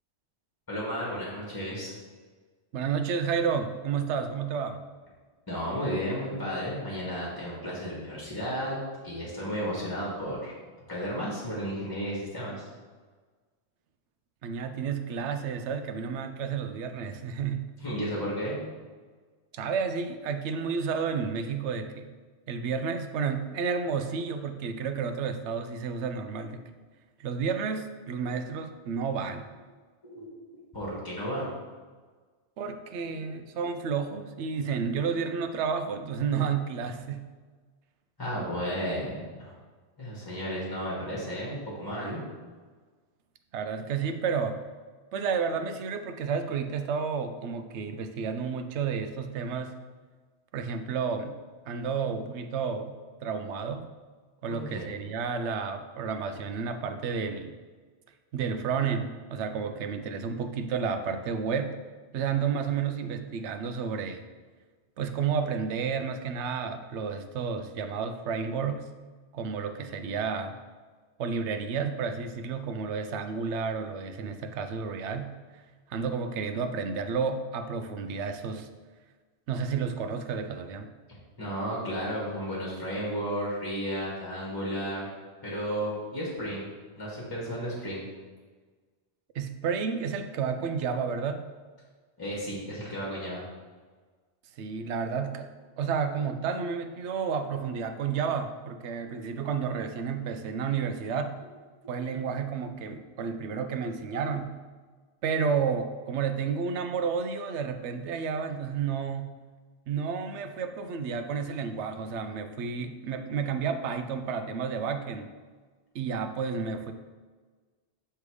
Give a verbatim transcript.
Hola Omar, buenas noches. Buenas noches, Jairo. ¿Cómo estás? ¿Cómo te va? No, muy bien, muy padre. Mañana tengo clase de la universidad y estoy muy emocionado por aprender más sobre la ingeniería de sistemas. Mañana tienes clases, ¿sabes? Que a mí no me dan clases los viernes. ¿Y eso por qué? ¿Sabes? Así, aquí es muy usado en México de que el viernes, bueno, en Hermosillo, porque creo que en otros estados sí se usa normal, de que los viernes los maestros no van ¿Por qué no van? porque son flojos y dicen, yo los viernes no trabajo, entonces no dan clase. Ah, bueno. Esos señores no me parece, ¿eh? Un poco mal. La verdad es que sí, pero pues la de verdad me sirve porque sabes que ahorita he estado como que investigando mucho de estos temas. Por ejemplo, ando un poquito traumado con lo ¿Por que qué? sería la programación en la parte del, del frontend. O sea, como que me interesa un poquito la parte web. Pues ando más o menos investigando sobre, pues, cómo aprender más que nada los estos llamados frameworks, como lo que sería, o librerías, por así decirlo, como lo es Angular o lo es en este caso React. Ando como queriendo aprenderlo a profundidad esos, no sé si los conozcas de casualidad. No, claro, son buenos frameworks, React, Angular, pero ¿y Spring? No estoy pensando en Spring. Spring es el que va con Java, ¿verdad? Eh, sí, es el que va con Java. Sí, la verdad, ca- o sea, como tal, no me he metido a profundidad con Java, porque al principio cuando recién empecé en la universidad, fue el lenguaje como que, con el primero que me enseñaron. Pero como le tengo un amor-odio de repente a Java, entonces no, no me fui a profundidad con ese lenguaje, o sea, me fui, me, me cambié a Python para temas de backend y ya pues me fui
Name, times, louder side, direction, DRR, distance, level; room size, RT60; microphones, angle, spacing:
voice 1, 0.7-1.9 5.5-8.8 9.0-10.5 10.9-12.7 17.8-18.6 30.1-31.6 33.0-33.1 38.2-39.5 40.0-42.2 54.5-54.9 81.4-85.1 85.4-86.7 87.0-88.1 92.2-93.5 101.8-101.9, equal, 20° left, -5 dB, 1.6 m, -33 dB
voice 2, 2.7-4.8 14.4-17.7 19.5-22.1 22.5-26.6 27.2-29.5 32.6-37.2 43.5-44.6 45.1-49.8 50.5-51.4 51.7-53.8 54.4-57.6 58.3-61.7 62.1-64.3 65.0-68.9 69.3-70.6 71.2-75.3 75.9-78.7 79.5-80.9 89.3-91.4 94.6-95.5 95.8-101.4 101.9-104.5 105.2-109.3 109.9-115.3 115.9-116.9, right 6 dB, 75° right, 8 dB, 0.9 m, -31 dB
6.6 x 3.4 x 4.8 m, 1.4 s
omnidirectional pair, 1.2 m